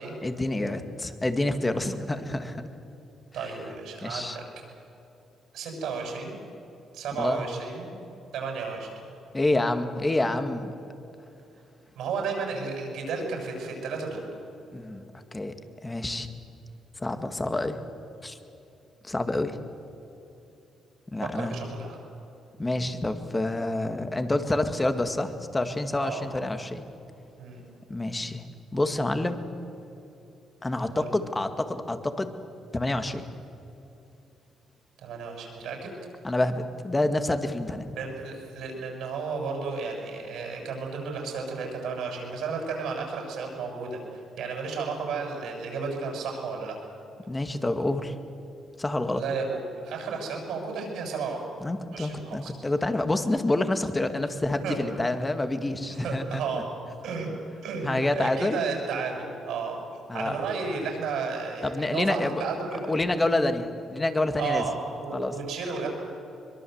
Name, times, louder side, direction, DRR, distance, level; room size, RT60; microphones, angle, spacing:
voice 1, 0.2-2.6 4.0-4.4 7.2-7.4 9.3-10.7 14.7-15.5 15.8-16.3 17.0-17.8 18.2-18.4 19.0-19.6 21.1-21.6 22.6-26.8 27.9-28.5 28.7-29.4 30.6-32.3 32.7-33.3 36.2-37.9 47.3-48.1 48.8-49.2 51.6-56.4 57.8-58.6 60.1-60.4 61.6-62.4 62.9-64.7 65.1-65.3, left 2 dB, 20° left, 8 dB, 1.9 m, -28 dB
voice 2, 3.3-4.4 5.5-6.4 6.9-7.9 8.3-9.1 12.0-14.2 21.3-22.0 26.0-26.3 27.4-27.6 30.9-31.0 35.0-35.9 38.0-46.8 49.1-51.4 51.9-52.5 54.6-54.8 55.6-55.8 56.0-56.7 57.0-57.4 57.6-59.8 60.1-62.9 64.4-65.9, right 4 dB, 80° right, 2 dB, 7.3 m, -33 dB
23.5 x 22.5 x 8.0 m, 2.9 s
cardioid pair, 90°, 0 cm